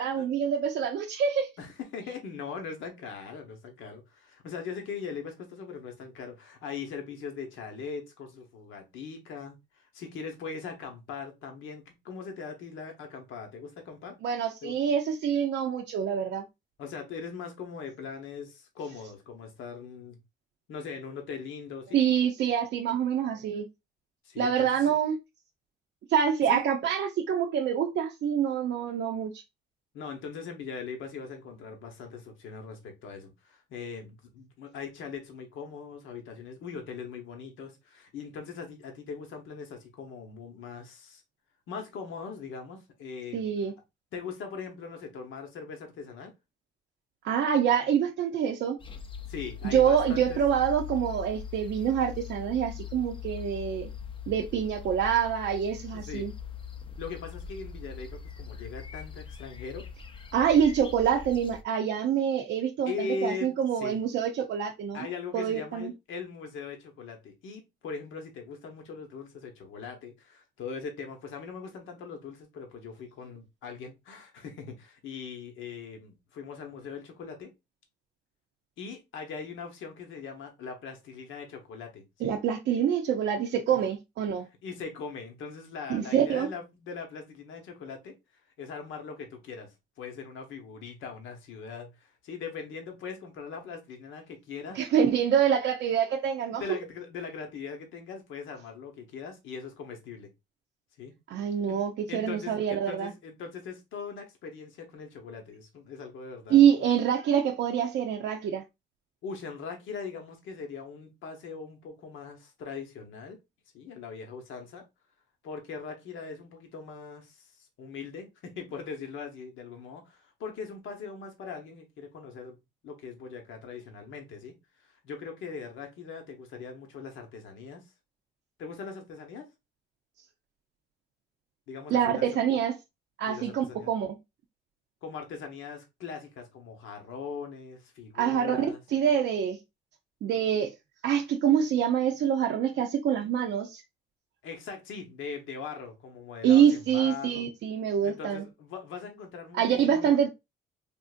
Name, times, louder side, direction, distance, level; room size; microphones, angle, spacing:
voice 1, 0.0-1.5 14.2-16.5 21.9-23.7 24.4-25.2 26.1-29.4 43.3-43.7 47.2-48.8 49.6-53.9 54.3-56.3 60.3-65.1 65.3-65.9 82.2-84.5 85.9-86.5 94.7-96.6 101.3-103.1 106.5-108.6 131.9-132.7 133.2-134.1 138.1-138.6 138.9-139.6 140.2-140.7 141.0-143.8 146.4-148.4 149.5-150.3, right 8 dB, 65° right, 0.5 m, -26 dB
voice 2, 1.6-14.2 14.6-14.8 16.8-20.2 20.7-22.1 24.2-25.0 26.5-26.6 29.9-41.2 41.7-43.5 44.1-46.3 49.3-50.4 55.9-56.3 57.0-59.9 62.8-63.5 63.8-64.0 64.9-77.5 78.8-82.4 83.7-83.8 84.6-88.1 88.6-94.8 96.6-100.3 101.0-101.1 101.7-101.8 102.1-106.9 109.2-113.4 113.7-114.8 115.4-122.6 122.8-124.5 124.8-127.9 128.6-129.5 131.7-132.2 133.3-133.9 135.0-138.8 144.4-147.5 148.0-150.2, left 5 dB, 80° left, 0.9 m, -40 dB
sound 1, 48.8-61.6, left 7 dB, 25° left, 0.4 m, -41 dB
3.5 x 2.5 x 2.4 m
cardioid pair, 90°, 20 cm